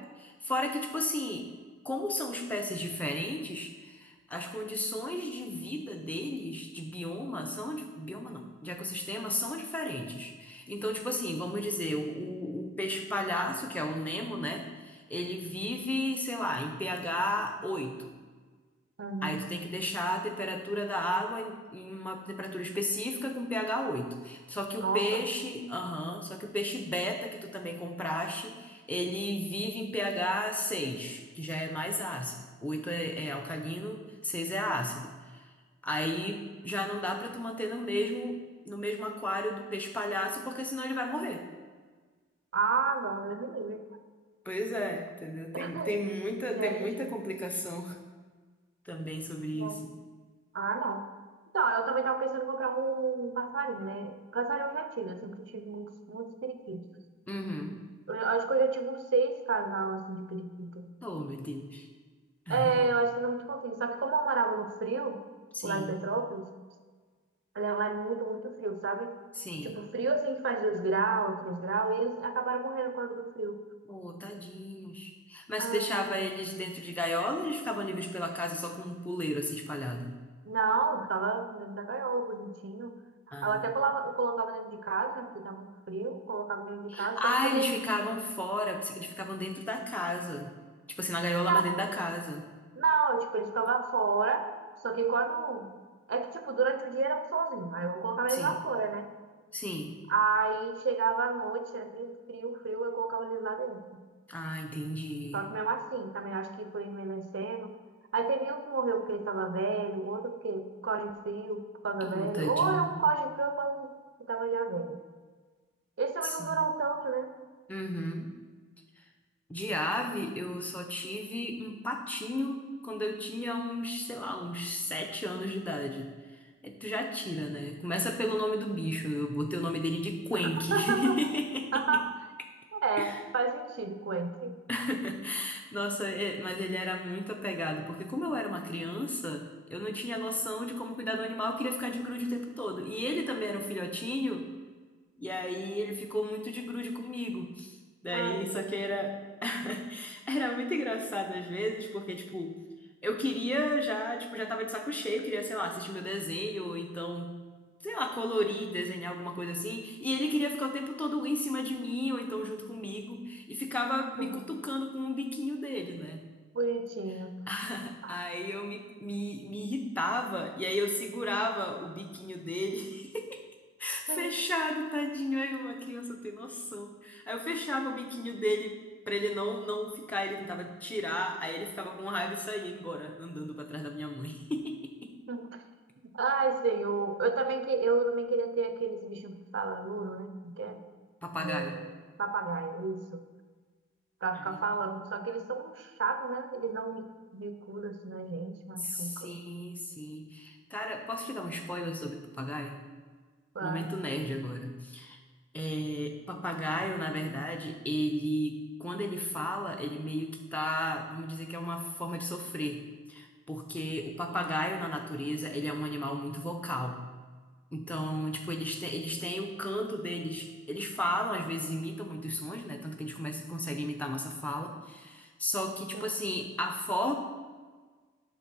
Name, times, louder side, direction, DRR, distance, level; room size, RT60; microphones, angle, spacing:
voice 1, 0.2-1.5 1.8-18.1 19.2-35.4 35.8-41.5 44.5-48.0 48.9-49.9 57.3-57.8 61.0-61.9 62.5-62.8 65.5-66.0 69.4-69.8 73.9-80.2 83.3-83.6 86.9-90.5 90.9-92.5 98.3-98.6 99.5-99.9 104.3-105.5 112.0-113.0 116.2-116.6 117.7-118.3 119.5-126.1 126.6-132.0 133.0-133.2 134.7-139.4 139.7-144.5 145.2-147.8 148.0-152.6 153.0-157.4 157.8-166.2 167.5-173.4 173.8-178.8 179.1-185.1 191.2-191.7 194.3-194.6 198.8-202.8 203.6-205.2 205.5-217.0 217.7-227.1, left 1 dB, 10° left, 3 dB, 0.6 m, -34 dB
voice 2, 19.0-19.4 24.8-25.2 42.5-43.9 45.5-45.9 46.5-47.1 49.5-49.8 50.5-51.1 51.5-56.8 58.1-60.9 62.5-65.2 65.6-66.5 67.6-69.2 69.6-73.6 75.6-76.3 80.5-82.9 83.4-87.8 91.4-91.8 92.8-94.5 94.8-95.7 96.1-99.1 100.1-103.8 105.3-107.7 108.1-113.9 114.3-115.0 116.0-117.3 130.7-131.2 131.7-132.1 132.7-134.6 148.1-148.8 164.2-164.4 166.5-167.3 168.0-168.1 174.1-174.3 185.3-185.5 186.0-190.8 191.4-191.9 192.2-193.2 194.2-199.3 203.5-203.9 225.9-226.1, right 4 dB, 65° right, 8 dB, 0.6 m, -31 dB
8.2 x 3.8 x 6.1 m, 1.4 s
head